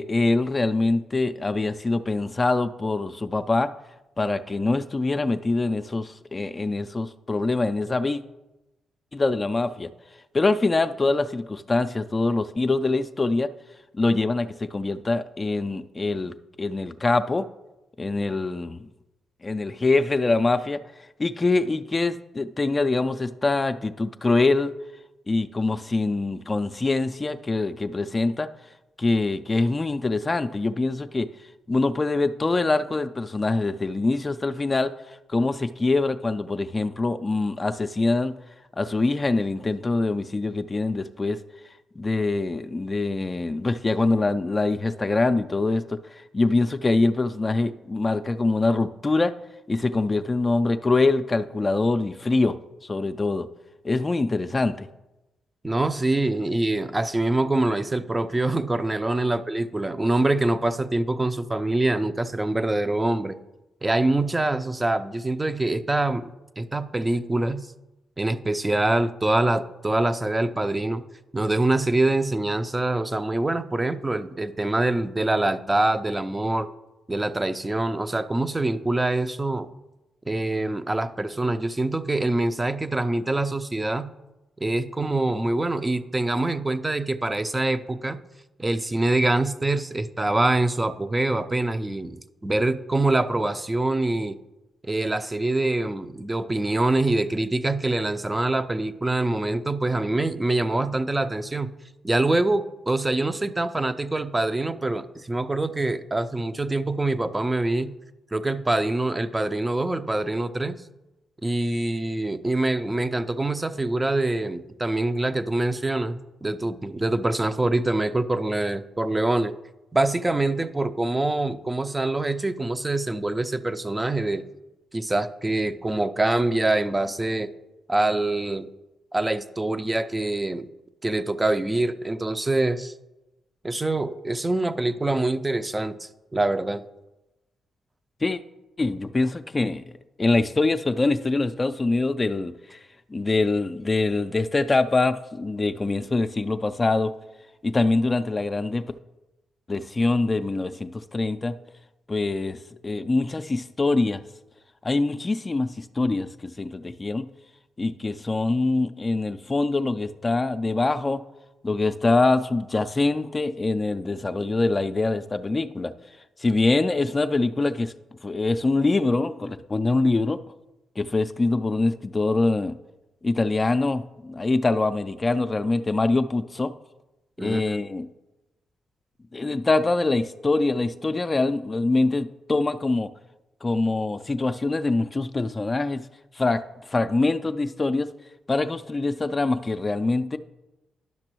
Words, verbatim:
Él realmente había sido pensado por su papá para que no estuviera metido en esos, eh, en esos problemas, en esa vida de la mafia. Pero al final, todas las circunstancias, todos los giros de la historia lo llevan a que se convierta en el, en el capo, en el, en el jefe de la mafia, y que, y que este- tenga, digamos, esta actitud cruel y como sin conciencia que, que presenta, que, que es muy interesante. Yo pienso que uno puede ver todo el arco del personaje, desde el inicio hasta el final, cómo se quiebra cuando, por ejemplo, mm, asesinan a su hija en el intento de homicidio que tienen después de, de pues ya cuando la, la hija está grande y todo esto. Yo pienso que ahí el personaje marca como una ruptura y se convierte en un hombre cruel, calculador y frío, sobre todo. Es muy interesante. No, sí, y así mismo como lo dice el propio Cornelón en la película, un hombre que no pasa tiempo con su familia nunca será un verdadero hombre. Eh, hay muchas, o sea, yo siento de que esta, estas películas, en especial toda la, toda la saga del Padrino, nos deja una serie de enseñanzas, o sea, muy buenas, por ejemplo, el, el tema del- de la lealtad, del amor, de la traición, o sea, cómo se vincula eso eh, a las personas. Yo siento que el mensaje que transmite a la sociedad es como muy bueno. Y tengamos en cuenta de que para esa época el cine de gángsters estaba en su apogeo apenas y ver como la aprobación y eh, la serie de, de opiniones y de críticas que le lanzaron a la película en el momento, pues a mí me, me llamó bastante la atención. Ya luego, o sea, yo no soy tan fanático del Padrino, pero sí me acuerdo que hace mucho tiempo con mi papá me vi, creo que el Padrino, el Padrino dos o el Padrino tres. Y, y me, me encantó como esa figura de, también la que tú mencionas, de tu, de tu personaje favorito, de Michael Corle- Corleone. Básicamente por cómo, cómo se dan los hechos y cómo se desenvuelve ese personaje, de quizás que cómo cambia en base al, a la historia que, que le toca vivir. Entonces, eso, eso es una película muy interesante, la verdad. Sí, y yo pienso que en la historia, sobre todo en la historia de los Estados Unidos del, del, del- de esta etapa de comienzo del siglo pasado y también durante la Gran Depresión de mil novecientos treinta, pues eh, muchas historias, hay muchísimas historias que se entretejieron y que son en el fondo lo que está debajo, lo que está subyacente en el desarrollo de la idea de esta película. Si bien es una película que es, fue- es un libro, corresponde a un libro que fue escrito por un escritor eh, italiano, italoamericano realmente, Mario Puzo, Ujú. eh, eh, trata de la historia. La historia real- realmente toma como, como situaciones de muchos personajes, fra- fragmentos de historias para construir esta trama que realmente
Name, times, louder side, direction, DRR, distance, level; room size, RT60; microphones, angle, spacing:
voice 1, 0.0-3.7 4.2-8.2 9.1-9.9 10.3-13.5 14.0-17.5 18.0-18.9 19.4-20.8 21.2-24.7 25.3-28.5 29.0-31.3 31.7-38.3 38.8-41.4 42.0-49.3 49.7-52.6 52.8-53.5 53.8-54.9 138.2-138.4 138.8-139.8 140.2-142.8 143.1-147.1 147.6-148.8 149.7-151.5 152.1-152.6 152.8-154.2 154.8-157.3 157.8-161.2 161.6-165.9 166.4-167.9 168.2-170.4 171.0-172.7 173.2-176.7 177.4-178.1 179.3-183.1 183.6-186.0 186.3-186.6 186.9-188.1 188.5-190.4, left 3 dB, 35° left, 10 dB, 0.4 m, -24 dB
voice 2, 55.6-63.4 63.8-66.3 66.6-67.7 68.2-71.0 71.3-76.7 77.1-79.7 80.3-84.1 84.6-88.2 88.6-92.2 92.4-94.4 94.8-101.7 102.0-107.9 108.3-110.7 111.4-119.5 119.9-124.4 124.9-127.5 127.9-128.7 129.1-130.7 131.0-132.9 133.6-136.8 177.4-177.6, right 2 dB, 20° right, 10 dB, 0.5 m, -25 dB
10.5 x 5.9 x 3.0 m, 0.99 s
hypercardioid pair, 45°, 0 cm